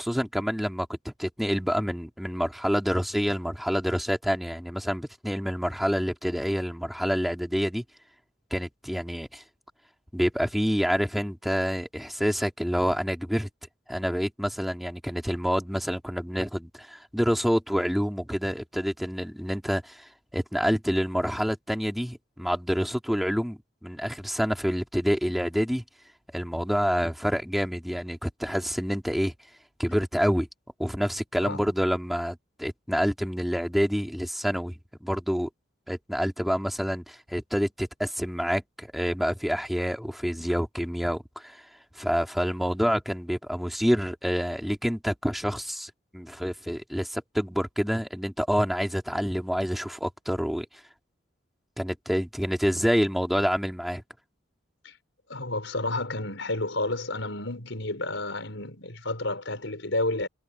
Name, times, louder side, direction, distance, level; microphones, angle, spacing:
voice 1, 0.0-7.8 8.5-9.4 10.1-13.5 13.9-25.8 26.3-29.3 29.8-30.5 30.8-35.5 35.9-41.7 42.0-50.7 51.8-54.0, equal, ahead, 2.7 m, -27 dB
voice 2, 55.3-60.3, left 2 dB, 80° left, 4.7 m, -30 dB
head